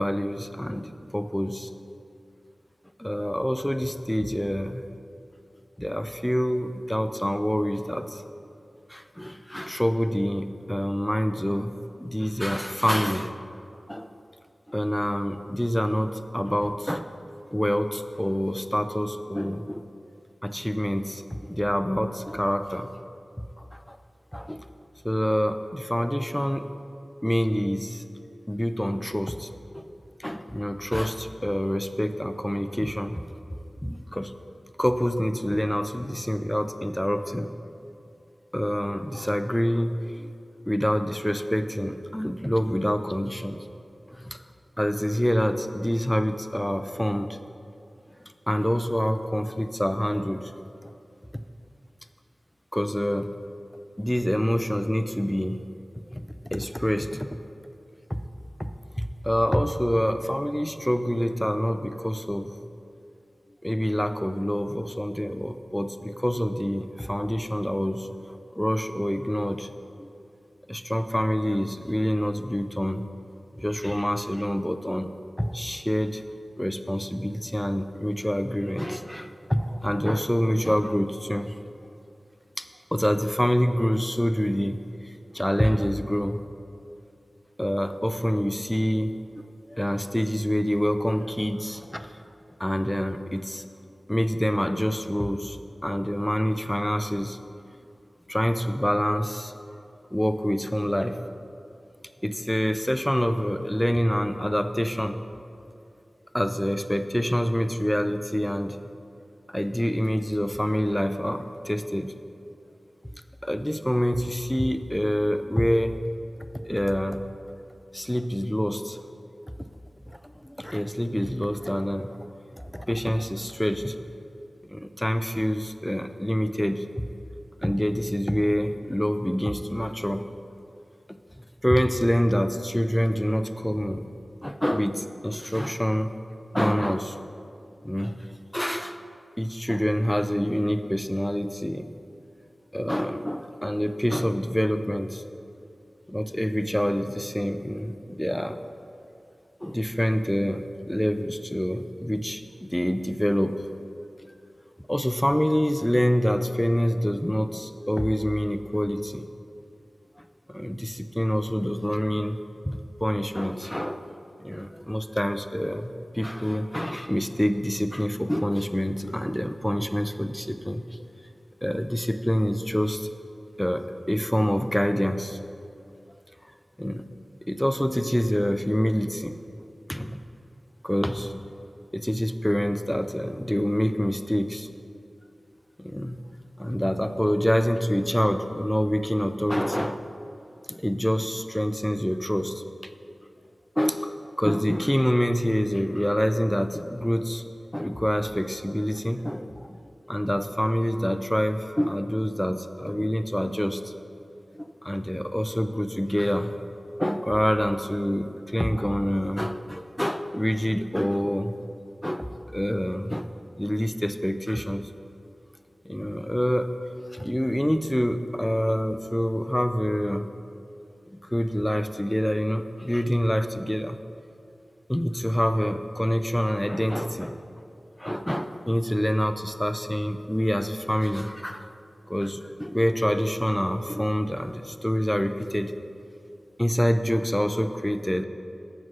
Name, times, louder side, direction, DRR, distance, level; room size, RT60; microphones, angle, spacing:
voice 1, 0.0-1.7 3.0-4.8 5.8-8.2 8.9-13.3 13.9-14.1 14.7-17.1 17.5-19.9 20.4-22.9 23.7-24.0 24.3-24.6 25.0-26.7 27.2-28.0 28.5-29.5 29.7-29.9 30.2-33.2 33.8-34.3 34.8-37.5 38.5-40.3 40.7-43.6 44.1-44.4 44.8-47.4 48.5-50.5 50.8-50.9 52.7-53.3 54.0-55.6 56.1-56.2 56.5-57.3 58.1-58.2 58.6-58.7 59.0-62.5 63.6-68.1 68.5-69.7 70.0-70.1 70.7-73.1 73.5-75.1 75.4-76.2 76.6-81.5 82.6-86.4 87.6-92.2 92.6-93.6 94.1-95.6 95.8-97.4 98.3-99.5 100.1-101.2 102.2-105.2 106.3-108.8 109.5-112.1 113.4-116.0 116.6-117.2 117.9-119.0 120.1-122.3 122.6-124.0 124.7-127.0 127.6-130.3 131.1-134.1 134.4-136.1 136.5-137.2 137.8-138.2 138.5-139.0 139.4-141.9 142.7-145.2 146.1-148.6 149.6-153.7 154.9-159.3 160.5-162.4 162.6-164.1 164.4-170.8 171.6-173.1 173.6-175.5 176.8-177.0 177.5-179.4 179.9-180.2 180.8-181.4 181.9-184.7 185.8-186.2 186.6-190.1 190.7-192.6 193.8-197.4 197.7-199.8 200.1-203.9 204.5-206.6 207.0-211.6 212.0-213.3 213.6-214.9 215.8-216.7 217.1-220.3 221.1-224.0 224.9-227.4 228.0-231.7 232.1-235.7 236.6-238.2, equal, 10° left, 9 dB, 0.5 m, -26 dB
7.4 x 6.2 x 6.2 m, 2.6 s
wide cardioid pair, 55°, 0 cm